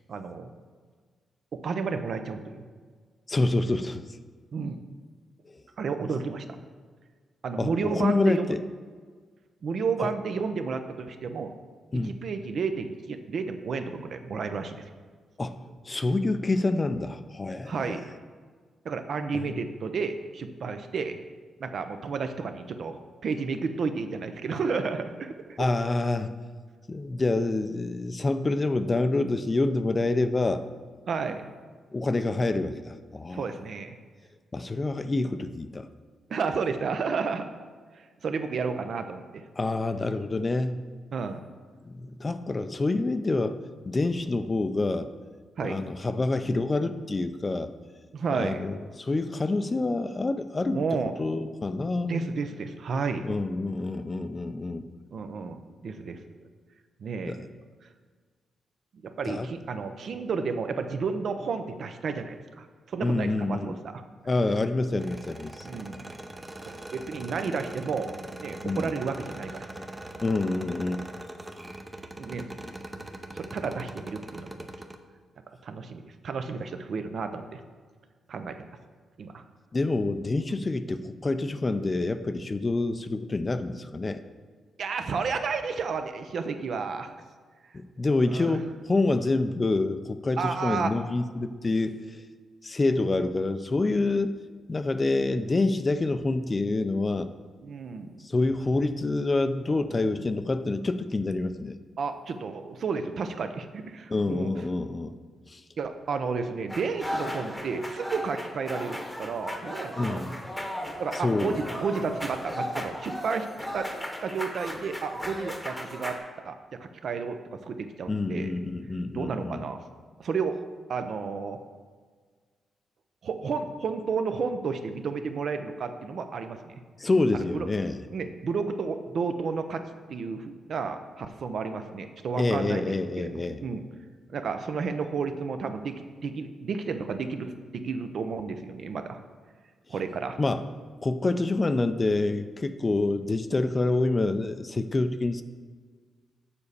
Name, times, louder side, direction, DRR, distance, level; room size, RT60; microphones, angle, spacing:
voice 1, 0.1-0.5 1.5-2.6 4.5-4.8 5.8-6.6 7.4-8.5 9.6-11.5 12.0-14.8 17.7-18.1 18.8-21.2 21.6-25.7 31.1-31.5 33.3-34.0 36.3-37.5 38.0-39.4 41.1-41.4 45.6-45.8 48.1-48.6 50.7-51.1 52.1-53.2 55.1-56.2 57.0-57.4 59.0-64.0 65.6-66.1 66.7-69.7 72.2-72.5 73.3-74.7 75.6-77.6 78.3-78.7 79.2-79.4 84.8-87.1 88.2-88.6 90.4-90.9 97.6-98.1 102.0-104.6 105.0-105.1 105.8-110.2 111.0-113.5 113.7-113.9 114.2-116.2 116.4-118.6 119.1-119.8 120.2-120.6 120.9-121.6 123.2-126.7 127.3-127.7 128.0-129.8 130.1-133.9 134.3-139.2 139.9-140.4, right 5 dB, 60° right, 8 dB, 0.6 m, -32 dB
voice 2, 3.3-4.0 7.6-8.6 10.0-10.1 11.9-12.2 15.4-15.6 15.9-18.0 19.3-19.6 25.6-26.3 26.9-30.7 31.9-33.4 34.5-35.9 39.6-40.8 41.9-43.6 43.9-45.1 45.6-47.7 48.3-50.8 51.2-52.2 53.2-54.9 57.3-57.4 59.3-59.5 63.0-63.7 64.3-65.5 68.6-68.9 70.2-71.0 79.7-84.2 87.7-92.2 92.6-94.4 94.7-97.3 98.2-101.7 104.1-105.1 105.5-105.6 110.0-110.3 111.2-111.6 118.1-119.6 127.0-128.0 132.4-133.6 140.4-140.6 141.0-145.4, left 2 dB, 30° left, 10 dB, 0.4 m, -27 dB
sound 1, 65.0-75.0, right 1 dB, 20° right, 0.6 m, -41 dB
sound 2, 106.7-116.2, equal, 10° left, 1.0 m, -36 dB
7.1 x 4.2 x 6.6 m, 1.5 s
cardioid pair, 95°, 0 cm